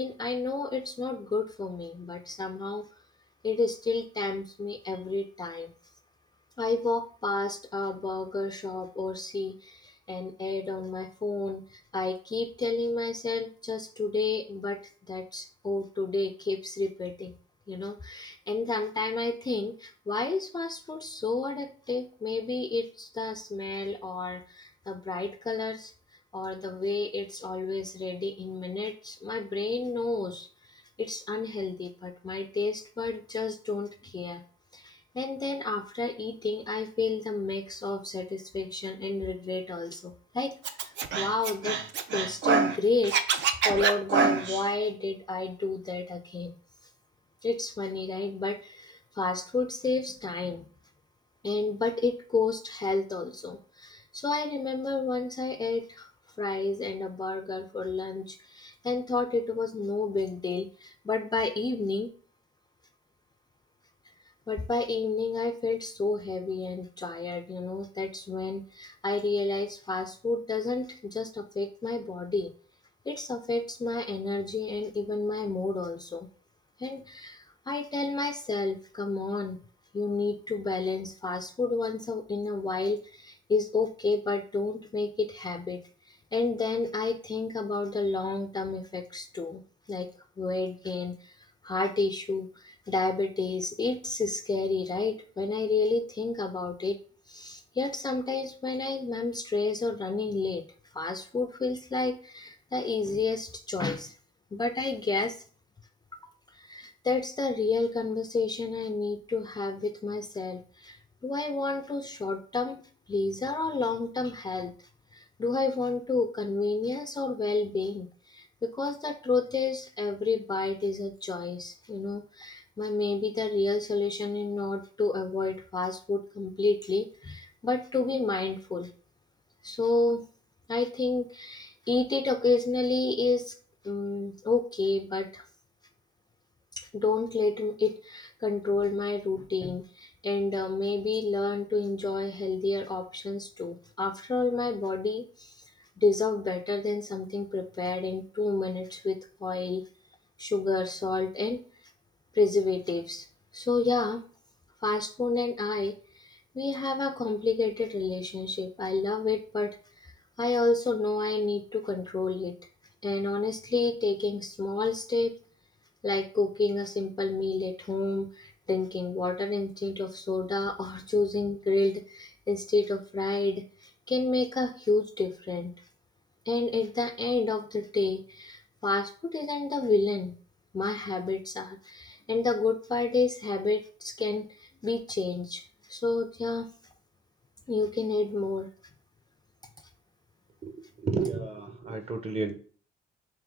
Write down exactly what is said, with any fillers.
mean, I know it's not good for me, but somehow it still tempts me every time. I walk past a burger shop or see an ad on my phone. I keep telling myself just today, but that's oh today keeps repeating, you know. And sometimes I think, why is fast food so addictive? Maybe it's the smell or the bright colors or the way it's always ready in minutes. My brain knows it's unhealthy, but my taste buds just don't care. And then after eating, I feel the mix of satisfaction and regret also. Like, wow, that tasted great, followed by why did I do that again? It's funny, right? But fast food saves time and but it costs health also. So I remember once I ate fries and a burger for lunch and thought it was no big deal, but by evening But by evening, I felt so heavy and tired. You know, that's when I realized fast food doesn't just affect my body, it affects my energy and even my mood also. And I tell myself, come on, you need to balance fast food once a- in a while is okay, but don't make it habit. And then I think about the long term effects too, like weight gain, heart issue, diabetes. It's scary, right? When I really think about it. Yet sometimes when I am stressed or running late, fast food feels like the easiest choice. But I guess that's the real conversation I need to have with myself. Do I want to short term pleasure or long term health? Do I want to convenience or well being? Because the truth is, every bite is a choice, you know. My maybe the real solution is not to avoid fast food completely, but to be mindful. So I think eat it occasionally is um, okay, but don't let it control my routine, and uh, maybe learn to enjoy healthier options too. After all, my body deserves better than something prepared in two minutes with oil, sugar, salt, and preservatives. So, yeah, fast food and I, we have a complicated relationship. I love it, but I also know I need to control it. And honestly, taking small steps like cooking a simple meal at home, drinking water instead of soda, or choosing grilled instead of fried can make a huge difference. And at the end of the day, fast food isn't the villain, my habits are. And the good part is, habits can be changed. So, yeah, you can add more. Yeah, I totally agree.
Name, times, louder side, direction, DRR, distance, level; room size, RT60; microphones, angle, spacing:
voice 1, 0.0-2.9 3.4-5.7 6.6-14.8 15.1-17.3 17.7-25.9 26.3-34.4 34.7-41.8 42.1-46.6 47.4-50.7 51.4-56.1 56.4-62.1 64.5-72.5 73.1-76.3 76.8-79.6 79.9-85.8 86.1-89.6 89.9-90.1 90.4-91.3 91.6-97.0 97.3-100.7 100.9-104.2 104.5-105.4 106.1-106.2 106.5-112.8 113.1-114.7 115.1-128.9 129.6-130.2 130.7-133.6 133.8-135.4 136.7-149.8 150.4-151.6 152.3-153.3 153.5-154.2 154.8-162.5 163.0-165.3 166.0-175.7 176.5-180.4 180.7-185.6 185.9-186.7 187.7-188.7, left 3 dB, 20° left, 8 dB, 0.3 m, -30 dB
Scratching (performance technique), 40.6-42.8 43.0-44.6, right 5 dB, 65° right, 0.5 m, -25 dB
voice 2, 190.6-192.5, right 4 dB, 30° right, 6 dB, 0.8 m, -32 dB
3.5 x 2.9 x 3.5 m, 0.42 s
cardioid pair, 90°, 20 cm